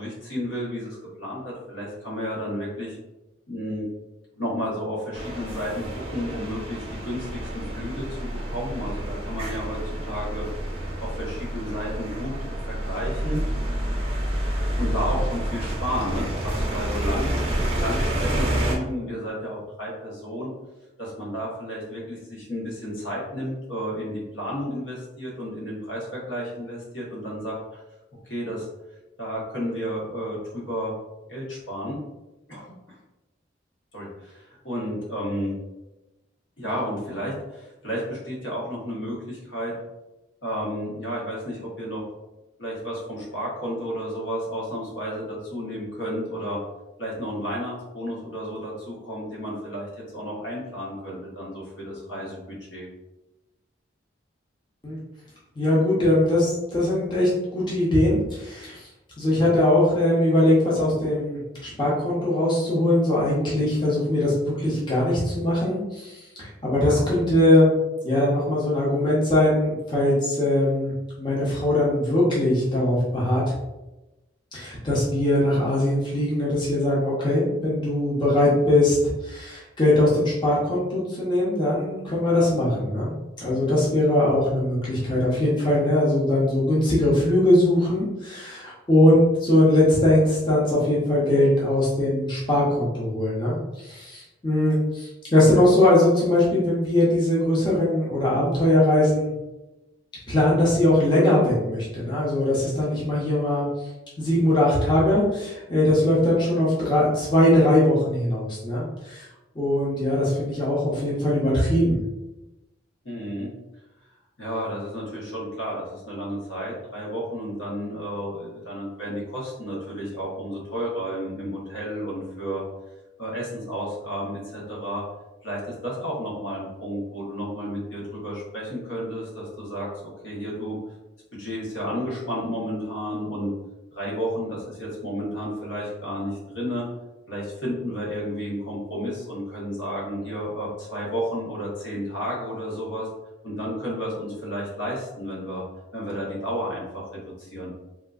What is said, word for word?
durchziehen will, wie sie es geplant hat. Vielleicht kann man ja dann wirklich, hm, noch mal so auf verschiedenen Seiten gucken, um möglichst die günstigsten Flüge zu bekommen. Also, da kann man ja heutzutage auf verschiedenen Seiten gut vergleichen und da auch schon viel sparen, ne? Also, bei so Lang Langstreckenflügen, ihr seid ja auch drei Personen, dass man da vielleicht wirklich sich 'n bisschen Zeit nimmt, äh, in die Planung investiert und in den Preisvergleich investiert und dann sagt: „Okay, das da können wir, äh, drüber Geld sparen.“ Sorry. Und, ähm, ja, und vielleicht vielleicht besteht ja auch noch 'ne Möglichkeit, ähm, ja, ich weiß nicht, ob ihr noch vielleicht was vom Sparkonto oder so was ausnahmsweise dazu nehmen könnt oder vielleicht noch 'n Weihnachtsbonus oder so dazukommt, den man vielleicht jetzt auch noch einplanen könnte dann so für das Reisebudget. Mhm. Ja gut, ähm, das das sind echt gute Ideen. Also, ich hatte auch, ähm, überlegt, was aus dem Sparkonto rauszuholen. So eigentlich versuchen wir das wirklich gar nicht zu machen. Aber das könnte ja noch mal so 'n Argument sein, falls, ähm, meine Frau dann wirklich darauf beharrt dass wir nach Asien fliegen, ne, dass wir sagen: „Okay, wenn du bereit bist, Geld aus dem Sparkonto zu nehmen, dann können wir das machen“, ne? Also, das wäre auch 'ne Möglichkeit auf jeden Fall, ne? Also, dann so günstigere Flüge suchen und so in letzter Instanz auf jeden Fall Geld aus dem Sparkonto holen, ne? Hm, das ist dann auch so also, zum Beispiel, wenn wir diese größeren oder Abenteuerreisen planen, dass sie auch länger werden möchte, ne? Also, das ist dann nicht mal hier mal sieben oder acht Tage. Äh, das läuft dann schon auf drei zwei, drei Wochen hinaus, ne? Und ja, das finde ich auch auf jeden Fall übertrieben. Mhm. Ja, das ist natürlich schon klar. Das ist 'ne lange Zeit, drei Wochen und dann, äh dann werden die Kosten natürlich auch umso teurer im im Hotel und für, äh, Essensausgaben et cetera. Vielleicht ist das auch noch mal 'n Punkt, wo du noch mal mit ihr drüber sprechen könntest, dass du sagst: „Okay, hier du, das Budget ist ja angespannt momentan und drei Wochen, das ist jetzt momentan vielleicht gar nicht drinne. Vielleicht finden wir irgendwie 'n Kompromiss und können sagen: ‚Hier, äh, zwei Wochen oder zehn Tage oder so was.‘ Und dann können wir's uns vielleicht leisten, wenn wir wenn wir da die Dauer einfach reduzieren.“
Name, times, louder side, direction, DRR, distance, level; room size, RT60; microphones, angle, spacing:
voice 1, 0.0-3.0 3.5-3.9 4.4-9.8 10.1-10.4 11.0-13.4 14.8-17.3 17.8-20.5 21.0-27.8 28.3-28.7 29.2-30.9 31.3-32.0 32.5-32.7 33.9-35.6 36.6-39.7 40.4-42.1 42.6-46.6 47.0-52.9 113.0-113.5 114.4-122.6 123.2-125.0 125.4-129.9 130.2-130.7 131.3-133.5 133.9-136.8 137.3-143.1 143.4-145.6 145.9-147.7, equal, 75° left, -4 dB, 1.1 m, -32 dB
sound 1, 5.1-18.8, right 1 dB, 30° right, 0.6 m, -28 dB
voice 2, 55.6-58.8 59.2-67.7 68.0-70.9 71.2-73.5 74.5-79.0 79.2-99.3 100.3-103.7 104.2-109.3 109.6-112.0, left 1 dB, 25° left, -7 dB, 0.7 m, -21 dB
3.6 x 2.5 x 2.4 m, 1.0 s
head